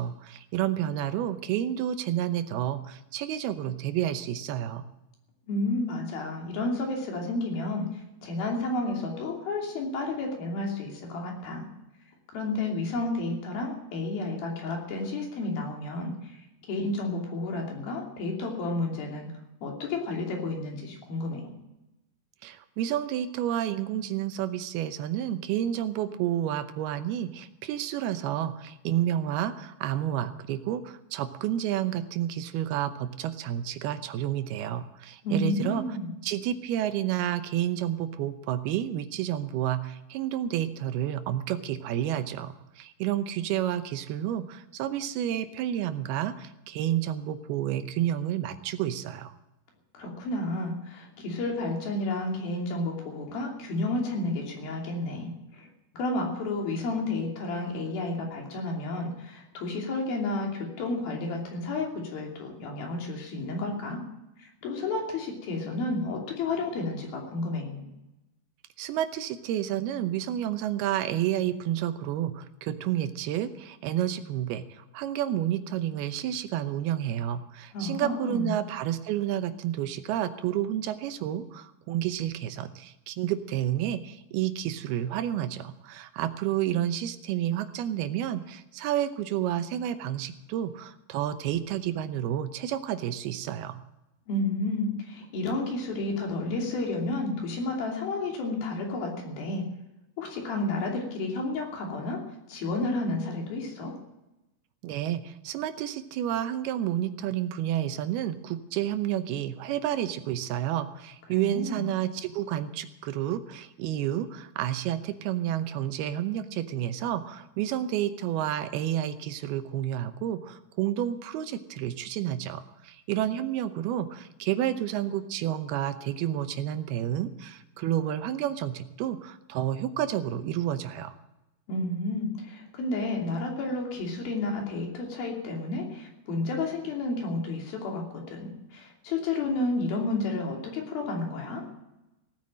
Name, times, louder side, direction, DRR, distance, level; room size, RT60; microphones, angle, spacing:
voice 1, 0.0-4.8 22.4-35.8 36.2-49.3 68.8-93.8 104.8-131.2, right 11 dB, 85° right, 10 dB, 2.8 m, -30 dB
voice 2, 5.5-7.8 8.2-11.7 12.3-16.4 16.7-19.3 19.6-21.5 35.2-36.1 49.9-55.7 55.9-64.0 64.4-67.8 77.7-78.6 94.3-99.6 100.2-102.2 102.5-103.9 111.4-111.8 131.7-141.6, left 2 dB, 70° left, 0 dB, 4.6 m, -31 dB
17.0 x 9.6 x 7.6 m, 0.94 s
omnidirectional pair, 4.5 m